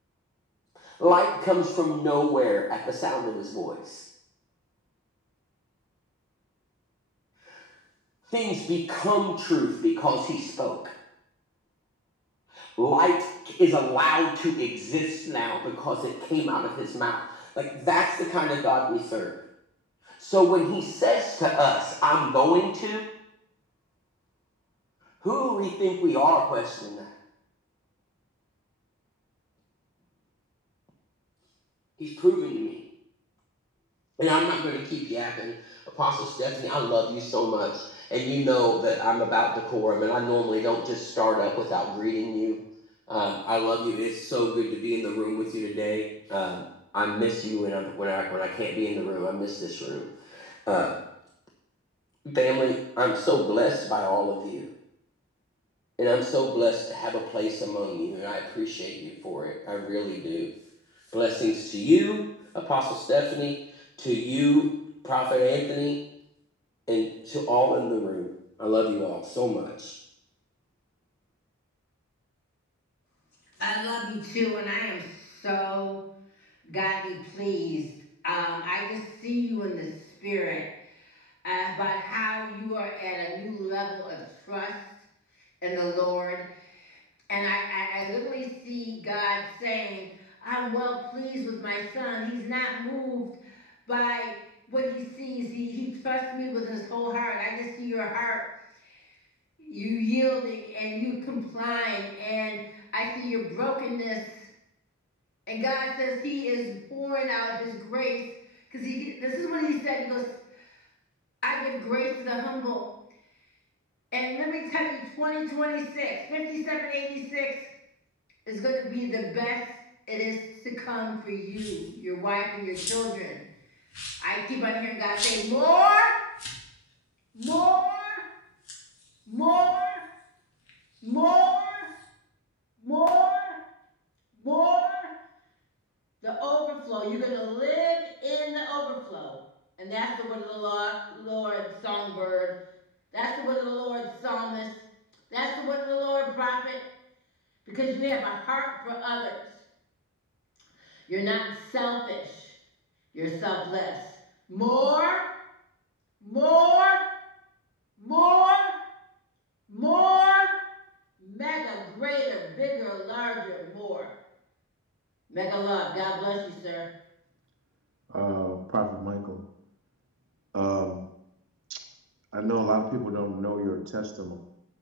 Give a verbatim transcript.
Light comes from nowhere at the sound of his voice. Things become truth because he spoke. Light is allowed to exist now because it came out of his mouth. Like, that's the kind of God we serve. So when he says to us, I'm going to, who do we think we are questioning that? He's proving to me. And I'm not going to keep yapping. Apostle Stephanie, I love you so much. And you know that I'm about decorum, and I normally don't just start up without greeting you. Um, I love you. It's so good to be in the room with you today. Um, I miss you when, I'm, when, I, when I can't be in the room. I miss this room. Uh, family, I'm so blessed by all of you. And I'm so blessed to have a place among you, and I appreciate you for it. I really do. Blessings to you, Apostle Stephanie, to you, Prophet Anthony, and to all in the room. I love you all so much. I love you too, and I am so godly pleased. Um, I just see you in the spirit uh, about how you are at a new level of trust in the Lord. And I, I, I literally see God saying, I'm well pleased with my son. He's not moved by what he sees. He, he trusts me with his whole heart. I just see your heart, you yielding and you complying. And I see your brokenness. And God says he is pouring out his grace. Because he, this is what he said. He goes, I give grace to the humble. And let me tell you, twenty twenty-six, fifty-seven eighty-six is going to be the best it is to come for you, your wife, and your children. I keep on hearing God say, more, more, more, more, more, more. The overflow. You're going to live in the overflow. And that's the word of the Lord, Lord songbird. That's the word of the Lord psalmist. That's the word of the Lord prophet. Because you have a heart for others. You're not selfish. You're selfless. More, more, more, more, mega, greater, bigger, larger, more. Mega love. God bless you, sir. Uh, Prophet Michael. Um, I know a lot of people don't know your testimony.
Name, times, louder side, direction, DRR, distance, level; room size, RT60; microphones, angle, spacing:
voice 1, 0.8-4.0 7.5-7.6 8.3-10.8 12.5-13.1 13.4-19.3 20.0-23.0 25.2-27.1 32.0-32.8 34.2-42.6 43.1-46.6 46.9-50.9 52.3-54.7 56.0-60.5 61.1-62.2 62.7-64.7 65.0-66.0 66.9-68.3 68.6-69.9, left 1 dB, 15° left, -3 dB, 1.2 m, -26 dB
voice 2, 73.6-76.0 76.7-77.8 78.2-79.9 80.2-80.6 81.4-84.2 84.5-84.7 85.6-86.4 87.3-90.1 90.4-93.3 93.9-94.3 94.7-98.4 99.6-104.2 105.5-108.2 108.7-110.2 111.4-112.8 114.1-117.5 118.5-119.6 120.1-120.3 120.6-123.4 124.2-126.1 127.3-128.2 129.3-130.0 131.0-131.9 132.8-133.5 134.4-135.1 136.2-139.3 139.8-142.5 143.1-144.7 145.3-146.8 147.7-149.3 151.1-151.4 151.7-152.5 153.1-154.0 154.5-155.2 156.2-157.0 158.0-158.7 159.7-160.5 161.2-164.1 165.3-166.8, left 1 dB, 50° left, -5 dB, 4.1 m, -27 dB
juicey blood, 121.5-121.9 122.4-123.2 123.5-123.6 123.9-125.7 126.0-126.1 126.3-126.6 126.9-127.0 127.4-127.7 128.5-130.2 130.6-132.1, left 2 dB, 90° left, 2.7 m, -37 dB
voice 3, 168.1-169.4 170.5-171.0 171.7-171.8 172.3-174.3, right 2 dB, 65° right, 4 dB, 1.2 m, -28 dB
8.7 x 7.8 x 5.7 m, 0.77 s
head